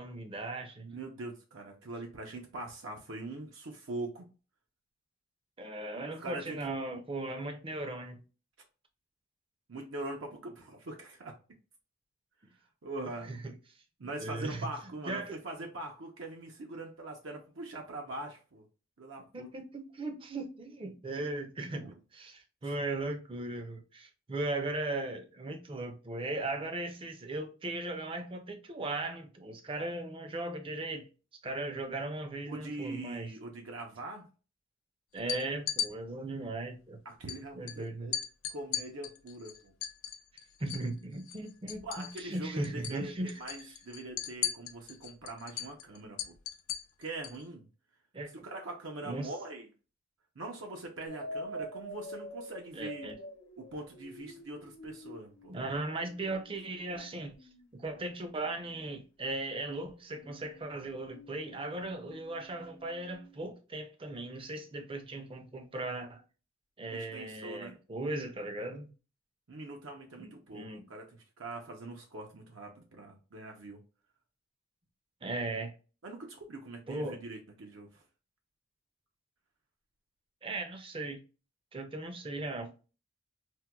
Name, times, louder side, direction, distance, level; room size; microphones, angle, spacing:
voice 1, 0.0-0.9 5.6-8.2 13.2-13.5 14.2-14.7 15.1-15.4 19.3-21.9 22.1-31.1 31.4-33.3 35.1-37.0 37.5-38.1 40.6-43.4 48.1-48.5 49.0-49.3 52.7-53.2 55.5-57.3 57.7-66.2 66.8-68.9 70.2-70.9 75.2-75.7 76.9-77.2 80.4-81.2 81.7-82.7, right 2 dB, 25° right, 0.6 m, -38 dB
voice 2, 0.8-4.3 6.2-6.6 9.7-11.3 12.8-13.3 14.0-18.6 19.0-19.5 21.8-21.9 22.6-22.7 32.5-34.3 37.1-38.2 38.5-39.7 41.8-46.3 47.0-47.6 48.4-49.7 50.4-53.1 53.6-55.5 66.9-67.8 69.5-71.1 71.4-73.8 76.0-77.9, right 2 dB, 65° right, 0.7 m, -42 dB
sound 1, 35.2-35.9 37.3-37.4 37.7-37.8 38.1-40.9 41.2-42.4 42.6-43.0 43.3-47.4, left 9 dB, 90° left, 0.5 m, -37 dB
sound 2, 51.1-58.9 60.1-63.4, equal, 55° left, 0.8 m, -48 dB
4.4 x 2.2 x 2.2 m
head